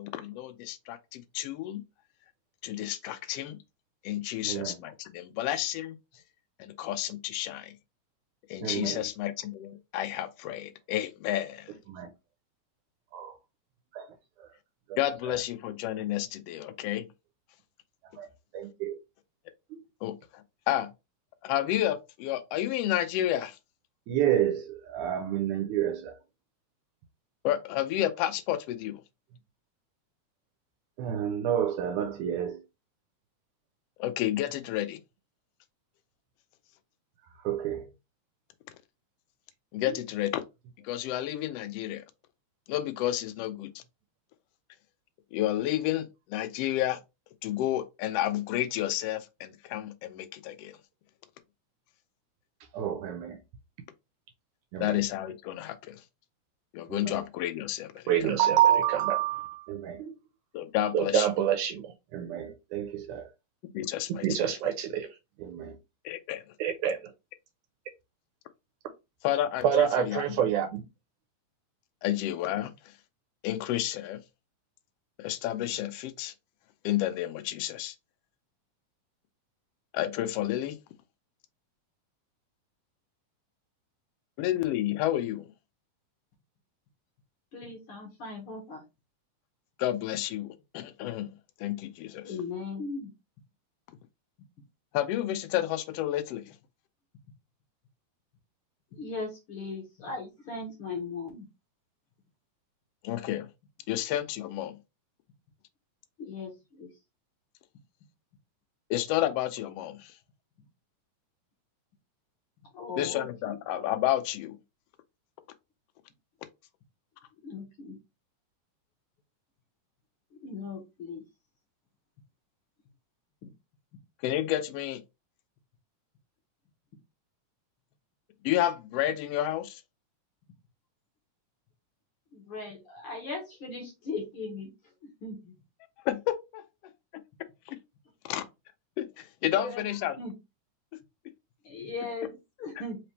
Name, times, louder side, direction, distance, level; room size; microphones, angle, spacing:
voice 1, 0.0-1.8 2.6-3.6 4.0-6.0 6.6-7.7 8.5-11.5 15.0-17.1 20.0-20.9 21.4-23.6 27.4-29.0 34.0-35.0 39.7-40.4 40.8-42.0 42.7-43.8 45.3-47.0 47.4-50.8 54.8-56.0 56.7-58.1 60.5-61.3 63.7-64.4 66.0-66.4 69.2-70.2 72.0-72.9 73.4-74.2 75.2-76.3 76.8-77.9 79.9-80.8 84.4-85.5 89.8-91.3 91.6-92.3 94.9-96.5 103.0-103.5 103.9-104.8 108.9-110.1 113.0-114.6 124.2-125.0 128.4-129.8 136.0-136.6 137.7-137.8 138.2-138.4 139.0-140.2, left 13 dB, 85° left, 1.4 m, -31 dB
voice 2, 4.4-4.8 8.6-9.1 11.9-12.1 13.1-13.3 13.9-14.1 14.9-15.4 18.2-18.3 18.5-19.0 19.7-19.8 24.1-26.1 31.0-32.6 37.4-37.9 39.9-40.0 52.7-53.4 54.7-55.0 56.9-57.2 58.1-60.1 60.9-63.3 64.1-65.1 65.4-65.8 66.6-67.1 69.6-70.8, right 10 dB, 80° right, 2.2 m, -28 dB
voice 3, 87.5-88.8 92.2-93.1 99.0-101.5 106.2-106.9 112.6-113.6 117.4-118.0 120.3-121.2 132.3-134.9 135.2-135.6 139.4-139.9 140.2-140.3 141.6-143.0, left 3 dB, 55° left, 1.7 m, -38 dB
4.9 x 3.3 x 2.9 m
omnidirectional pair, 3.5 m